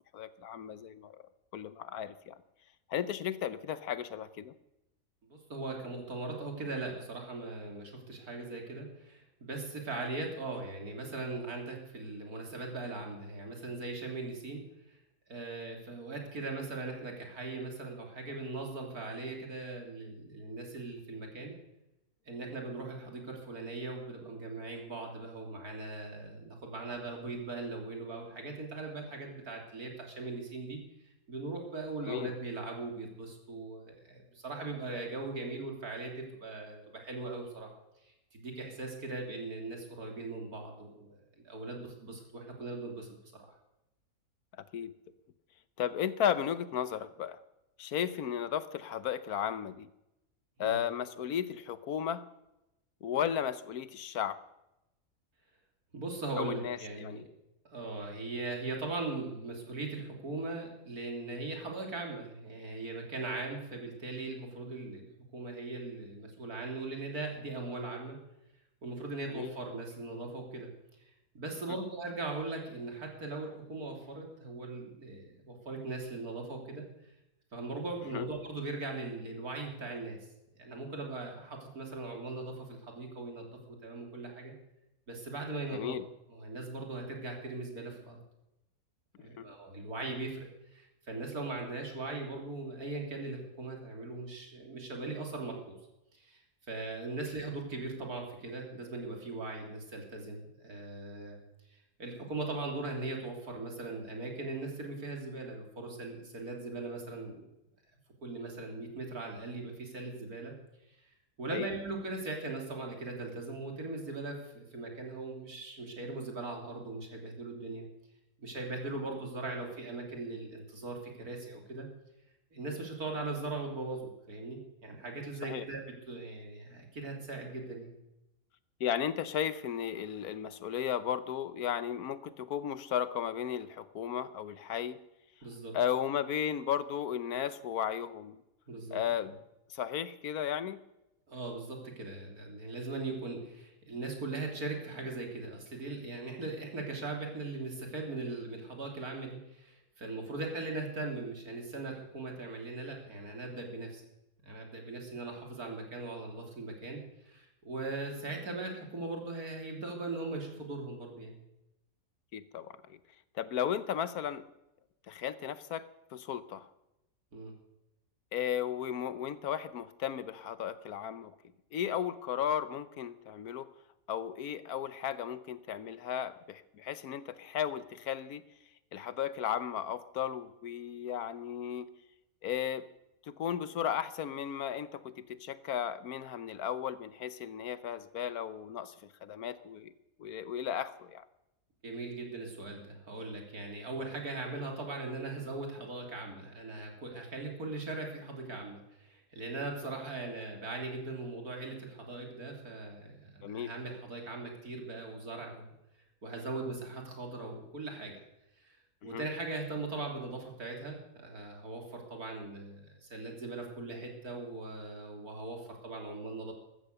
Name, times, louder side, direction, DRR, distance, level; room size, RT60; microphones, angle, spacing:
voice 1, 0.1-1.2 1.5-2.4 2.9-4.5 32.0-32.3 44.7-44.9 45.8-47.4 47.8-49.9 50.6-52.2 53.0-54.4 56.4-57.2 69.3-69.5 71.7-71.8 78.1-78.3 85.7-86.0 89.4-89.5 111.5-111.7 125.4-125.6 128.8-135.0 135.7-138.4 138.9-139.4 139.7-140.8 162.3-163.0 163.3-164.4 165.1-165.8 166.1-166.7 168.3-171.3 171.7-173.7 174.1-178.4 178.9-181.9 182.4-182.9 183.2-189.9 190.2-191.2 203.4-203.7 209.0-209.2, left 9 dB, 85° left, 15 dB, 1.4 m, -35 dB
voice 2, 5.2-14.6 15.3-21.5 22.3-30.8 31.3-37.7 38.0-41.1 41.4-43.1 43.4-43.5 50.6-50.8 55.9-57.2 57.7-65.1 65.3-68.2 68.8-70.7 71.3-76.9 77.5-80.2 80.6-84.5 85.1-86.0 86.3-88.2 89.2-95.8 96.1-96.4 96.7-101.4 102.0-107.5 108.2-110.5 111.4-117.9 118.4-121.9 122.5-125.8 126.1-127.9 135.4-135.7 138.7-139.0 141.3-154.0 154.4-161.4 167.3-167.5 191.8-205.7 206.2-208.2 208.6-208.8 209.0-216.5, right 3 dB, 90° right, 1 dB, 3.8 m, -39 dB
15.0 x 13.0 x 6.7 m, 0.90 s
omnidirectional pair, 1.5 m